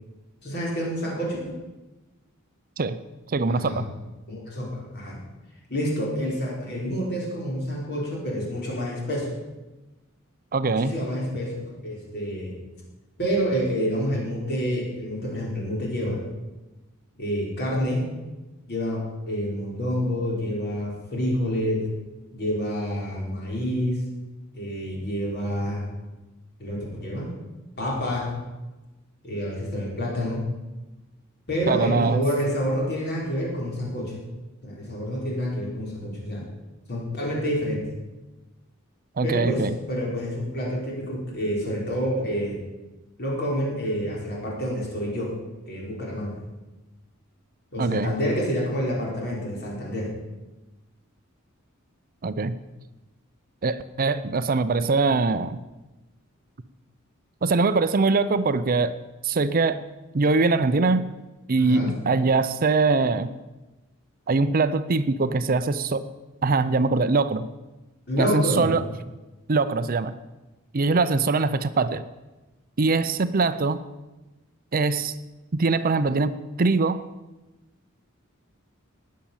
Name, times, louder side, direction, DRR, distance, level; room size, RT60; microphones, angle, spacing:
voice 1, 0.4-1.4 3.5-3.8 4.3-5.2 5.7-9.3 10.6-11.6 11.8-12.6 13.2-16.2 17.2-18.1 18.7-21.9 22.3-24.0 24.5-25.9 26.6-27.3 27.8-28.3 29.2-30.5 31.5-34.2 34.6-36.5 36.9-37.9 39.2-42.6 43.2-45.4 45.6-46.4 47.7-50.1 61.6-61.9 68.1-68.7, equal, 50° left, -3 dB, 4.9 m, -28 dB
voice 2, 3.3-3.8 10.5-11.0 31.7-32.2 39.2-39.7 47.8-48.1 52.2-52.6 53.6-55.6 57.4-58.9 59.2-59.8 60.1-61.1 61.5-63.3 64.3-66.0 66.4-67.5 68.2-68.8 69.5-70.1 70.7-72.0 72.8-73.8 74.7-75.1 75.5-77.0, right 3 dB, 45° right, 13 dB, 0.6 m, -22 dB
19.0 x 7.6 x 7.2 m, 1.1 s
head